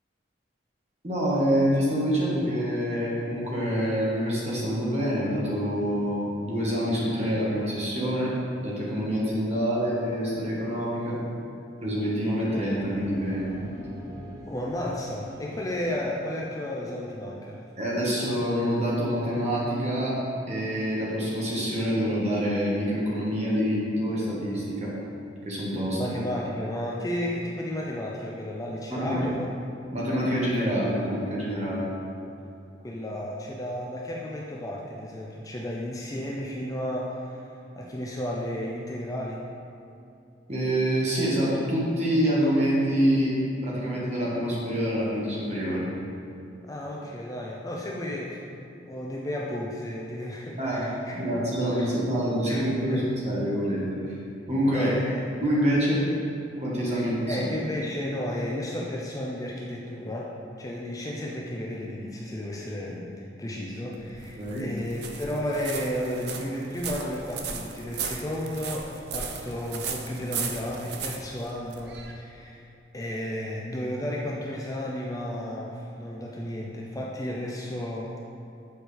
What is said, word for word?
No, eh, ti stavo dicendo che comunque l'università sta andando bene, ho dato due esami su tre la prima sessione, ho dato economia aziendale e storia economica, ho preso ventinove e trenta, quindi bene. Oh, ammazza. E quale, quale altro esame ti manca? E adesso non ho dato matematica e la prossima sessione dovrò dare microeconomia, diritto e statistica, che sono toste. Matematica, ma che, che tipo di matematica? Quella là liceale Matema- o Matematica generale, matematica generale. quella... C'è da, da che argomento parte, ad esempio? C'è dagli insiemi fino a, a che ne so, alle integrali? Eh, sì, esatto, tutti gli argomenti praticamente dalla prima superiore alla quinta superiore. Ah, ok, dai. Oh, se vuoi ho dei bei appunti, se ti deve... Ah, grazie, no, mi sto parlando, ci siamo presi sul serio, volendo. Comunque, Eh, tu invece, quanti esami hai Eh, io passato? invece no, eh, io sto al terzo anno di architettura, cioè di scienze tecniche dell'edilizia, se devo essere preciso. Ok. Eh, però eh, il primo, il primo anno li ho fatti tutti, del secondo ho fatto un po' più della metà, il terzo anno eh, dovevo dare quattro esami ma non ho dato niente, infatti adesso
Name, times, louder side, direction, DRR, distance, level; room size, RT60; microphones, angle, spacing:
voice 1, 1.0-8.3 8.6-11.2 11.8-13.5 17.8-20.2 20.5-24.9 25.5-26.0 28.9-29.3 29.9-31.8 40.5-45.9 50.6-50.8 51.1-54.2 54.5-54.9 55.4-56.0 56.6-57.4 64.4-64.6, equal, 35° right, -6 dB, 1.4 m, -26 dB
sound 1, 12.0-16.6, left 1 dB, 15° right, 0.8 m, -43 dB
voice 2, 14.5-17.6 26.0-29.5 32.8-37.5 37.8-39.4 46.6-51.2 51.8-51.9 52.4-53.1 54.7-55.2 56.9-60.3 60.6-72.7 72.9-78.2, left 1 dB, 20° left, -3 dB, 0.4 m, -33 dB
sound 2, 63.9-72.1, right 6 dB, 60° right, 0.5 m, -36 dB
8.1 x 4.5 x 3.3 m, 2.7 s
head